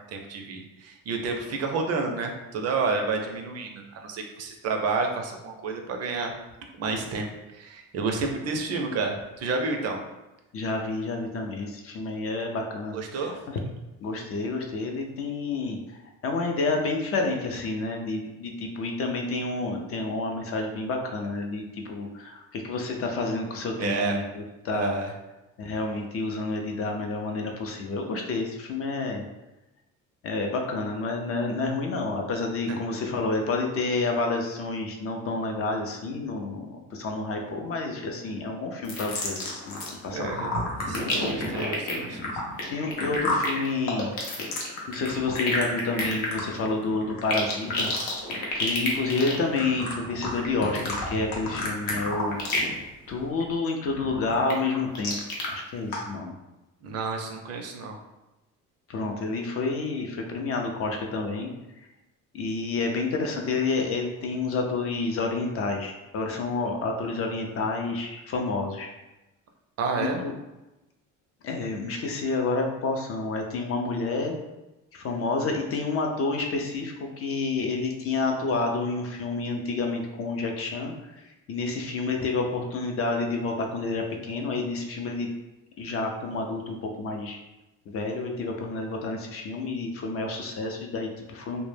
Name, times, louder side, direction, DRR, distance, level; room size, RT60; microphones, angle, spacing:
voice 1, 0.1-6.3 6.8-10.0 12.9-13.4 23.8-24.2 24.7-25.1 32.7-32.8 40.1-40.5 40.9-42.4 56.8-58.0 69.8-70.2, right 4 dB, 50° right, 3 dB, 0.4 m, -30 dB
voice 2, 10.5-13.0 13.3-13.6 14.0-15.8 16.2-24.9 25.6-29.2 30.2-40.5 41.0-41.4 42.2-42.3 42.7-44.1 44.9-47.9 48.5-52.7 53.1-55.2 55.5-56.3 58.9-61.5 61.8-61.9 62.3-68.9 70.2-70.3 71.4-74.3 74.9-85.3 85.8-87.4 87.9-91.6, left 3 dB, 45° left, 2 dB, 0.4 m, -29 dB
sound 1, 38.8-39.9 40.2-52.8 53.1-53.4 53.8-55.5 55.9-56.0, left 2 dB, 85° left, 0.7 m, -29 dB
2.0 x 2.0 x 3.2 m, 1.0 s
cardioid pair, 100°, 33 cm